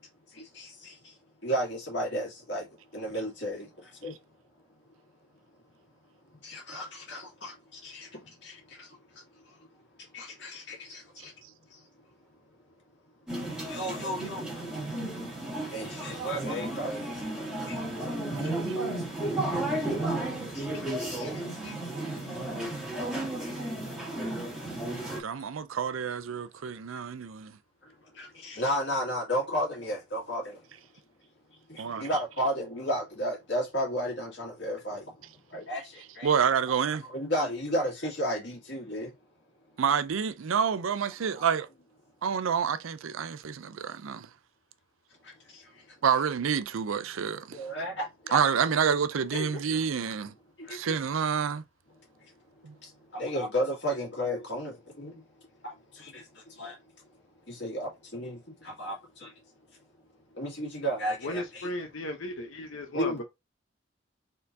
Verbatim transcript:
You gotta get somebody that's like in the military. No, no, no. I'm, I'm gonna call their ass real quick now anyway. Nah, nah, nah. Don't call them yet. Don't call them. Right. You gotta call them. You got that. That's probably why they're not trying to verify you. Right. Boy, I gotta go in. You got You gotta switch your I D too, dude. My I D? No, bro. My shit. Like, I don't know. I can't fix. I ain't fixing that bit right now. Well, I really need to, but shit. I, I mean, I gotta go to the D M V and sit in line. Nigga, go to fucking Claire Corner. You say your opportunity? Have an opportunity. Let me see what you got. When is free in D M V the easiest one, bro?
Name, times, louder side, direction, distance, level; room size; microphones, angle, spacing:
voice 1, 0.4-1.0 1.4-2.6 2.9-3.7 4.0-4.1 6.4-8.1 8.4-8.9 10.1-11.3 13.7-14.4 15.7-16.9 17.7-17.8 18.4-18.5 20.5-20.7 21.1-21.8 28.2-30.6 31.7-35.0 35.5-36.3 36.7-36.8 37.0-39.1 41.3-41.4 45.5-45.6 46.1-46.2 47.5-48.4 49.3-49.8 50.7-51.0 53.1-55.2 55.6-56.2 56.6-56.7 57.5-59.3 60.4-61.7 62.9-63.2, equal, 60° left, 2.1 m, -33 dB
sound 1, 13.3-25.2, right 1 dB, 5° right, 1.6 m, -33 dB
voice 2, 25.2-27.5 31.8-32.1 36.2-37.0 39.8-41.7 42.2-44.3 46.0-47.6 48.3-50.3 50.7-51.6 52.6-52.7, right 7 dB, 85° right, 0.5 m, -28 dB
voice 3, 61.2-63.2, left 1 dB, 80° left, 0.9 m, -35 dB
4.4 x 3.7 x 2.7 m
head